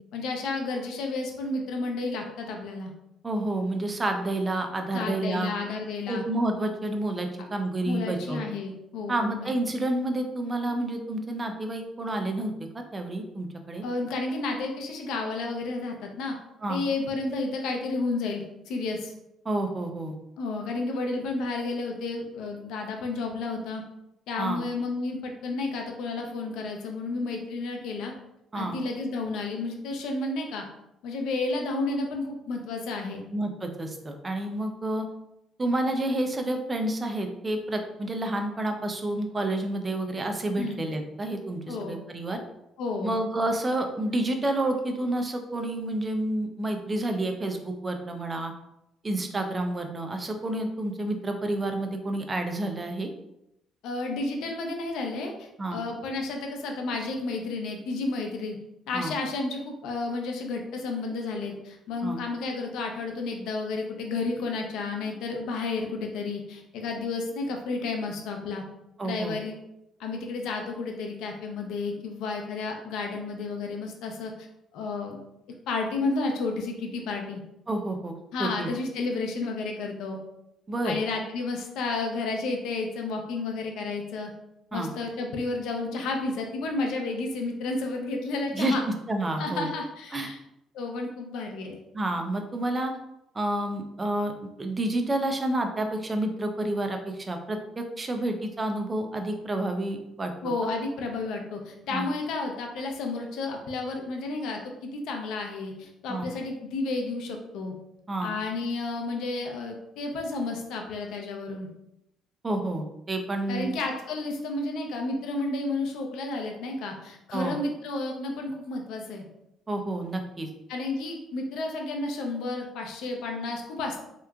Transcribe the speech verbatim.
म्हणजे अशा गरजेच्या वेळेस पण मित्रमंडळी लागतात आपल्याला. हो, हो. म्हणजे साथ द्यायला, आधार साथ द्यायला द्यायला, आधार द्यायला. खूप महत्वाची आणि मोलाची आ कामगिरी मोलाची बजावतात. आहे. हो, हां, मग त्या अग इन्सिडेंटमध्ये तुम्हाला म्हणजे तुमचे नातेवाईक कोण आले नव्हते का त्यावेळी तुमच्याकडे? अ, कारण की नातेवाईक कसे असे गावाला वगैरे राहतात ना, ते हां. येईपर्यंत इथं काहीतरी होऊन जाईल सीरियस. हो, हो, हो. हो, कारण की वडील पण बाहेर गेले होते. अ, दादा पण जॉबला होता. हां. त्यामुळे मग मी पटकन नाही का आता कोणाला फोन करायचं म्हणून मी मैत्रिणीला केला आणि हां. ती लगेच धावून आली. म्हणजे ते क्षण नाही का, म्हणजे वेळेला धावून येणं पण खूप महत्त्वाचं आहे. महत्वाचं असतं आणि मग अ, तुम्हाला जे हे सगळे फ्रेंड्स आहेत, हे प्रत म्हणजे लहानपणापासून कॉलेजमध्ये वगैरे असे हं. भेटलेले आहेत का हे तुमचे सगळे हो. परिवार? हो. मग असं डिजिटल ओळखीतून असं कोणी म्हणजे मैत्री झाली आहे Facebookवरनं म्हणा, Instagramवरनं असं कोणी तुमचे मित्रपरिवारमध्ये कोणी ॲड झालं आहे? अ, डिजिटलमध्ये नाही झाले. हां. अ, पण अशा आता कसं आता माझी एक मैत्रीण आहे, तिची मैत्रीण. तर हां. असे-असे आमचे खूप अ, म्हणजे असे घट्ट संबंध झालेत. मग हां. आम्ही काय करतो आठवड्यातून एकदा वगैरे कुठे घरी कोणाच्या, नाहीतर बाहेर कुठेतरी एखाद दिवस नाही का फ्री टाईम असतो आपला हो, हो. रविवारी. आम्ही तिकडे जातो कुठेतरी कॅफेमध्ये किंवा एखाद्या गार्डनमध्ये वगैरे मस्त असं अ, एक पार्टी म्हणतो ना छोटीशी किटी पार्टी. हो, हो, हो. हां, छोटी. तशी सेलिब्रेशन वगैरे करतो. बरं. आणि रात्री मस्त अ, घराच्या इथे यायचं, वॉकिंग वगैरे करायचं. हां. मस्त टपरीवर जाऊन चहा पियचा. ती पण मजा वेगळीच आहे मित्रांसोबत घेतलेला चहा. चहा. हो. तो पण खूप भारी आहे. हां, मग तुम्हाला अं, अ, डिजिटल अशा नात्यापेक्षा, मित्रपरिवारापेक्षा प्रत्यक्ष भेटीचा अनुभव अधिक प्रभावी वाटतो हो, का? अधिक प्रभावी वाटतो. हां, त्यामुळे काय होतं आपल्याला समोरचं आपल्यावर म्हणजे नाही का, तो किती चांगला आहे, तो हां, आपल्यासाठी किती वेळ देऊ शकतो हां. आणि अ, म्हणजे अ, ते पण समजतं आपल्याला त्याच्यावरून. हो, हो. ते पण कारण की आजकाल नुसतं म्हणजे नाही का मित्रमंडळी म्हणून शोकला झालेत नाही का. खरं हो, मित्र ओळखणं पण खूप महत्त्वाचं आहे. हो, हो. नक्कीच. कारण की मित्र सगळ्यांना शंभर, पाचशे, पन्नास खूप असतात.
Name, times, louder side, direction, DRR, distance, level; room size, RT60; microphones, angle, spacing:
voice 1, 0.1-2.9 4.9-6.2 7.8-9.5 13.8-16.3 16.7-19.1 20.4-23.8 24.3-28.1 28.5-30.6 31.0-33.2 40.6-40.8 41.7-42.0 42.8-43.2 53.8-58.6 58.9-68.6 69.0-69.6 70.0-74.3 74.7-75.2 75.7-77.4 78.3-80.2 80.8-84.3 84.7-88.8 89.4-90.4 90.7-91.8 100.4-107.7 108.2-111.7 113.5-119.2 120.7-124.0, left 3 dB, 80° left, 3 dB, 0.5 m, -31 dB
voice 2, 3.2-5.5 6.1-8.4 9.1-12.5 12.9-13.8 16.6-16.8 19.4-20.1 24.4-24.6 28.5-28.8 33.3-35.1 35.6-42.4 43.0-48.5 49.0-53.1 55.6-55.8 58.9-59.1 62.0-62.2 69.0-69.4 77.7-78.1 78.4-78.7 80.7-81.0 84.7-84.9 88.5-88.7 89.1-89.7 90.1-90.3 91.9-92.9 93.3-94.3 94.6-100.7 101.9-102.1 106.1-106.3 108.1-108.3 112.4-113.7 117.3-117.6 119.7-120.5, right 1 dB, 20° right, 4 dB, 0.4 m, -29 dB
3.3 x 2.9 x 2.3 m, 0.85 s
cardioid pair, 115°, 0 cm